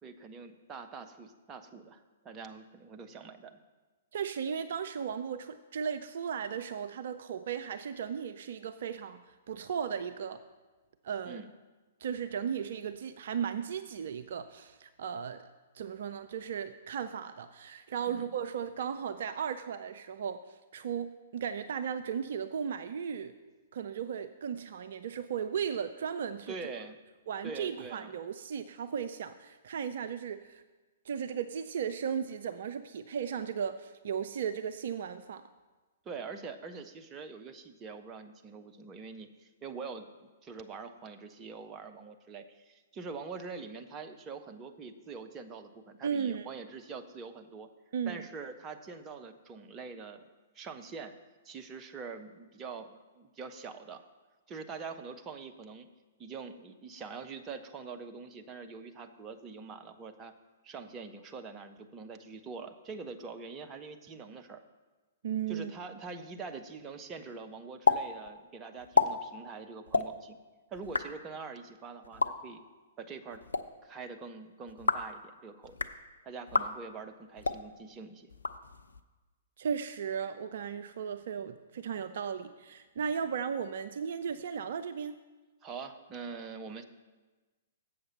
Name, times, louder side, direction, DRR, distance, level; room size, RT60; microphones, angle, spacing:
voice 1, 0.0-3.6 11.3-11.5 18.1-18.3 26.5-27.0 27.4-28.1 36.0-40.1 40.4-47.7 48.0-50.2 50.5-51.1 51.4-54.0 54.5-55.9 56.2-60.3 60.6-64.6 65.5-70.4 70.7-72.6 73.0-73.4 73.8-75.9 76.2-78.3 85.6-86.8, right 4 dB, 20° right, 6 dB, 0.7 m, -44 dB
voice 2, 4.1-10.4 11.0-11.4 12.0-15.5 15.7-23.3 23.7-26.6 27.3-30.6 31.1-35.4 46.0-46.5 47.9-48.3 65.2-65.7 79.6-85.2, right 7 dB, 55° right, 10 dB, 0.4 m, -36 dB
sound 1, 67.8-68.0 68.3-68.4 68.8-69.1 69.9-70.1 70.7-71.0 72.0-72.3 73.3-73.6 74.7-75.1 75.6-75.9 76.5-76.7 77.4-77.6 78.3-79.0, left 4 dB, 75° left, 0.5 m, -29 dB
7.9 x 6.4 x 5.7 m, 1.2 s
figure-of-eight pair, 115°, 0 cm